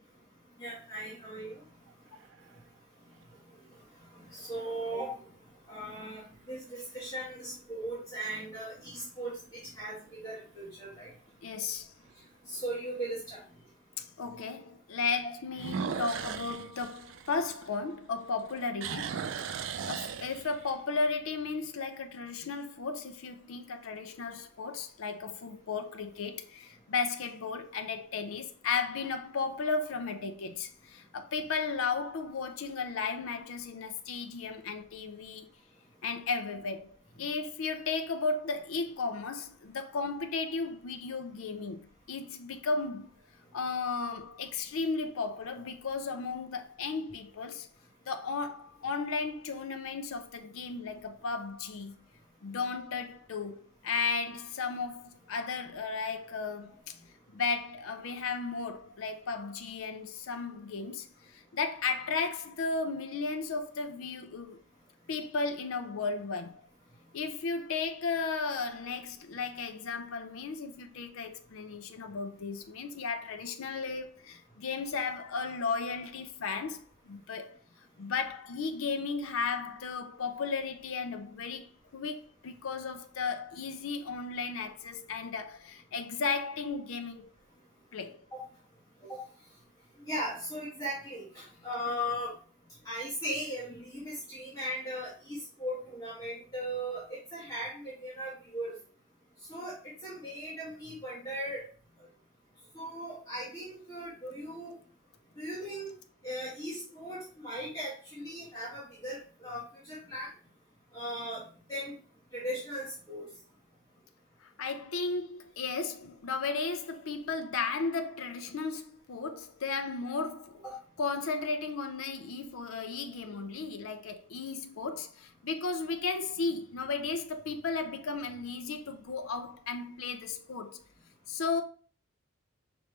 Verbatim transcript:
Yeah, hi, how are you? So, uh, this discussion, sports and uh, esports, which has bigger future, right? Yes. So, you will start. Okay. Let me talk about the first point of popularity. If if a popularity means like a traditional sports, if you think a traditional sports like a football, cricket, basketball, and a tennis have been a popular from a decades. Uh, people love to watching a live matches in a stadium and T V and everywhere. If you take about the e-commerce, the competitive video gaming, it's become um, extremely popular because among the young peoples, the on- online tournaments of the game like a PUBG, Daunted two, and some of other uh, like uh, but uh, we have more like PUBG and some games that attracts the millions of the view uh, people in a worldwide. If you take a next like example means if you take a explanation about this means yeah, traditionally games have a loyalty fans, but but e-gaming have the popularity and very quick because of the easy online access and uh, exacting gaming play. Yeah, so exactly. Uh, I say um, live stream and uh, e-sport tournament. Uh, it's a had million of viewers. So it's a made me wonder. So I think, uh, do you do you think uh, esports might actually have a bigger uh, future plan uh, than traditional sports? I think yes, nowadays the people than the traditional sports, they are more f- concentrating on the e for uh, e game only, like uh, e sports, because we can see nowadays the people have become lazy to go out and play the sports. So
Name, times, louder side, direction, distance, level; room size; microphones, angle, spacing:
voice 1, 0.6-1.6 4.1-5.2 5.7-11.1 12.4-13.4 37.2-37.3 88.3-88.4 89.0-89.2 90.0-92.3 92.8-98.8 99.5-101.6 102.7-104.8 105.3-105.9 106.2-110.3 110.9-111.4 111.7-112.0 112.3-113.3 120.6-120.7, equal, 15° left, 1.5 m, -38 dB
sound 1, 1.9-2.6 3.2-3.3 8.5-9.0 9.5-9.6 10.1-10.2 10.5-10.6 12.1-12.2 15.5-18.1 18.4-20.8, right 6 dB, 65° right, 0.4 m, -37 dB
voice 2, 11.4-11.9 14.0-19.2 19.8-35.5 36.0-43.1 43.5-47.7 48.1-51.9 52.4-56.9 57.3-61.1 61.3-64.6 65.1-66.7 67.1-77.6 78.0-87.3 87.9-88.2 114.4-120.7 121.0-130.8 131.3-131.6, left 4 dB, 80° left, 0.5 m, -35 dB
5.1 x 3.2 x 3.2 m
head